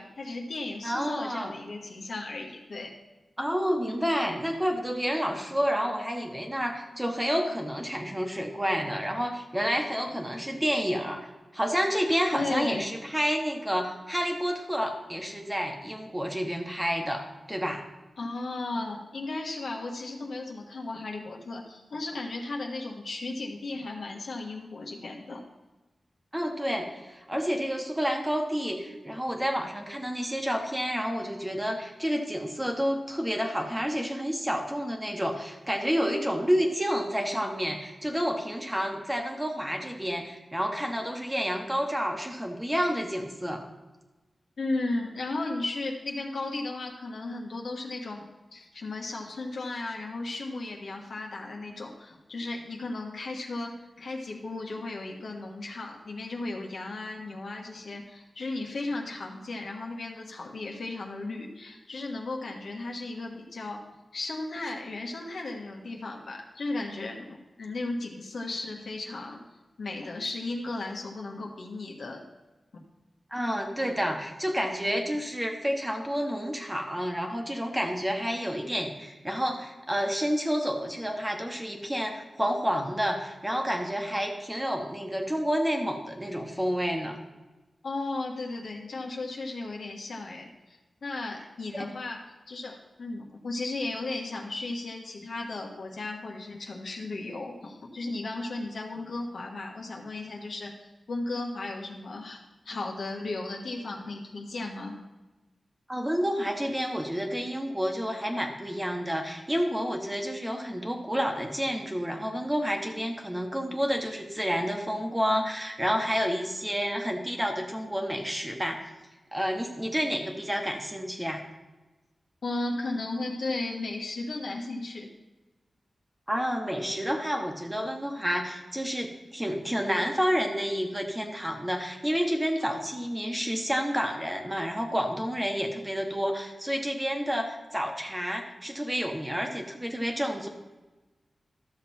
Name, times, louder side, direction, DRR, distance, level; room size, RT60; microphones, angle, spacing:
voice 1, 0.0-2.9 12.3-12.9 18.2-25.4 44.6-48.2 48.5-63.8 64.1-69.4 69.8-72.2 87.8-92.2 92.5-102.4 102.6-105.0 122.4-125.1, left 2 dB, 75° left, 0 dB, 1.5 m, -35 dB
voice 2, 0.8-1.5 3.4-17.8 26.3-43.7 73.3-87.2 91.7-91.9 105.9-118.8 119.3-121.4 126.3-140.5, equal, 10° right, 3 dB, 1.3 m, -29 dB
13.0 x 6.5 x 4.4 m, 1.1 s
wide cardioid pair, 95°, 0 cm